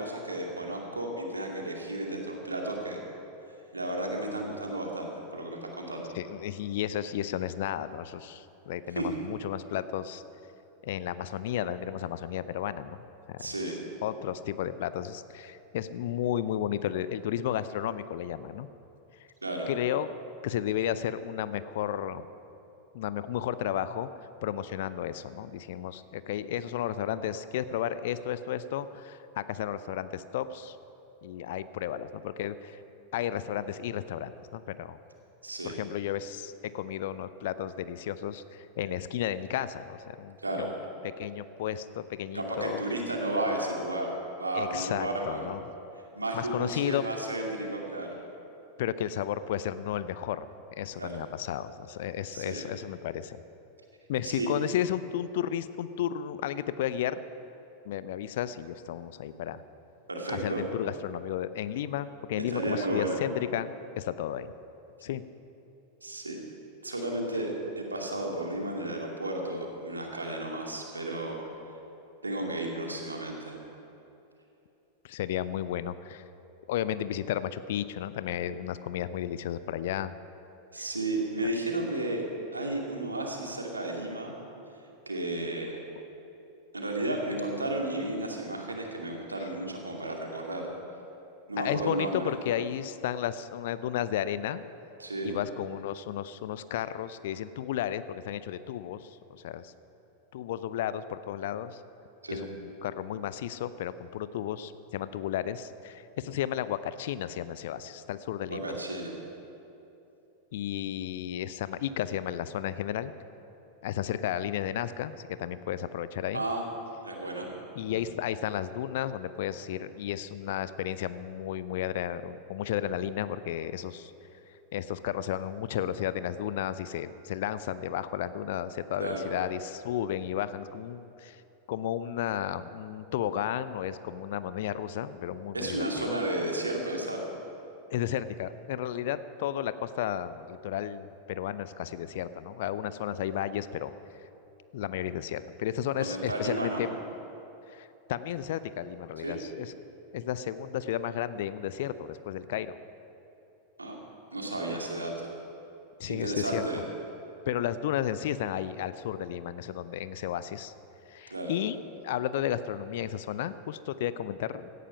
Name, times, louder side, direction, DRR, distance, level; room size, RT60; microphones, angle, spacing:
voice 1, 0.0-3.0 3.7-6.0 8.9-9.1 13.4-13.8 19.4-19.7 35.4-35.8 40.4-40.7 42.3-45.5 46.1-48.1 51.0-51.2 52.3-52.7 54.4-54.5 60.1-60.6 62.5-63.2 66.0-66.4 66.8-71.5 72.2-73.6 80.7-82.2 82.5-84.3 85.1-85.8 86.7-90.7 91.5-92.3 95.0-95.4 102.2-102.4 108.5-109.1 116.3-116.6 117.0-117.5 129.0-129.2 135.5-137.2 146.0-146.9 149.2-149.4 153.8-154.0 154.3-155.3 156.1-156.8 161.3-161.5, right 1 dB, 80° right, 0 dB, 2.5 m, -33 dB
voice 2, 6.1-10.2 10.8-13.4 13.6-13.7 14.0-18.7 19.7-20.2 20.4-22.3 22.9-30.8 31.2-32.8 33.1-35.0 35.6-40.7 41.0-42.8 44.5-45.6 46.3-47.0 48.8-53.4 54.1-57.2 57.8-59.6 60.3-64.5 65.0-65.2 75.0-76.2 76.7-80.1 91.6-94.6 95.3-99.7 100.3-101.8 102.3-108.8 110.5-113.1 113.8-116.4 117.8-124.1 124.5-131.4 131.7-136.2 137.9-143.9 144.7-146.9 147.7-149.7 150.1-152.8 156.0-156.7 157.5-160.7 161.1-164.7, left 11 dB, 55° left, 14 dB, 0.6 m, -33 dB
17.5 x 13.5 x 5.8 m, 2.9 s
figure-of-eight pair, 90°, 0 cm